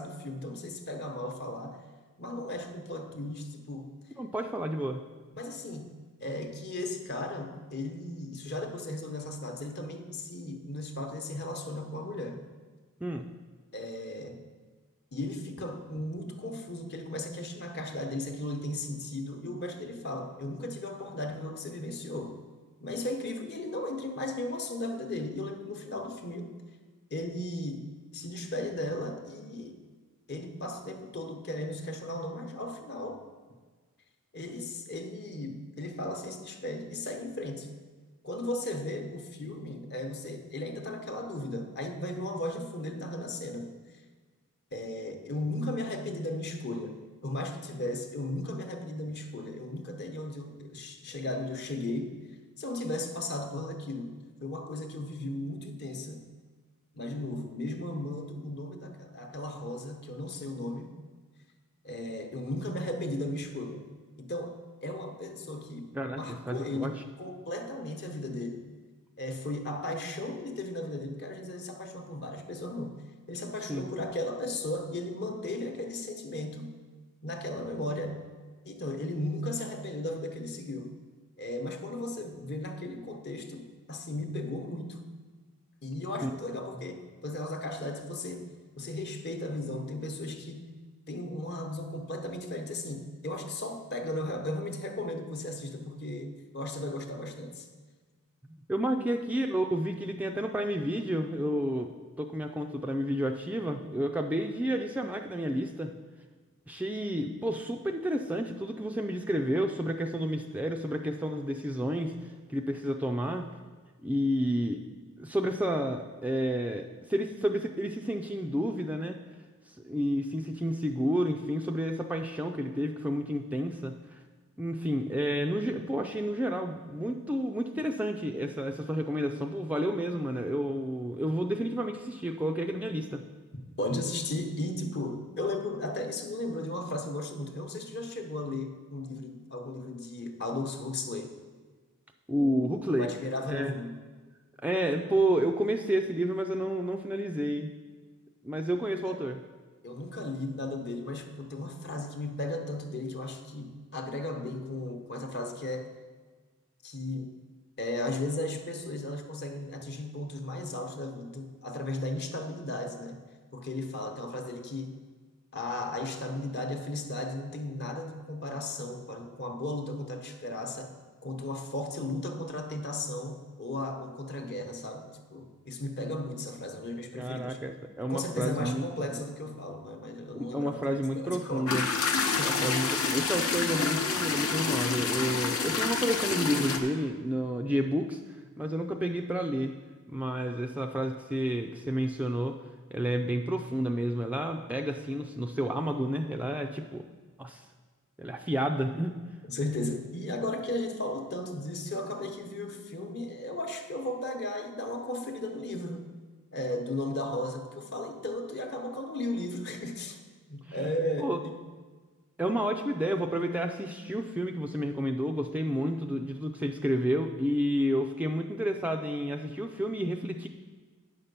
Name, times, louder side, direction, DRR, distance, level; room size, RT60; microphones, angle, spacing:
voice 1, 0.0-1.8 2.2-3.9 5.3-12.4 13.7-14.4 15.1-22.4 22.8-26.6 27.1-29.8 30.3-33.2 34.3-37.7 38.2-43.7 44.7-52.2 52.6-54.1 54.4-56.3 56.9-61.0 61.8-63.9 64.2-68.7 69.2-76.7 77.2-78.2 78.6-81.0 81.4-85.1 85.8-90.7 91.1-97.7 133.8-141.4 142.4-142.7 143.0-143.9 149.0-149.2 149.8-155.9 156.8-157.4 157.8-163.2 163.5-164.9 165.5-170.9 171.2-177.6 178.1-182.0 182.4-182.8 199.5-206.1 206.5-210.2 210.5-211.5, left 1 dB, 50° left, 4 dB, 0.9 m, -36 dB
voice 2, 4.2-5.0 13.0-13.3 65.9-66.9 73.7-73.9 86.2-86.3 98.7-101.9 102.2-105.9 106.7-112.2 112.5-113.5 114.0-114.9 115.2-119.2 119.8-124.2 124.6-133.2 142.3-143.1 143.5-143.7 144.6-147.7 148.4-149.4 177.1-178.9 179.1-179.2 180.3-181.9 182.4-189.7 190.1-192.6 192.9-197.0 197.4-197.6 198.2-199.2 210.7-210.9 211.2-211.4 212.4-220.5, equal, 5° right, 3 dB, 0.4 m, -30 dB
sound 1, 181.7-186.8, left 5 dB, 80° left, 0.9 m, -28 dB
9.0 x 5.7 x 6.7 m, 1.4 s
head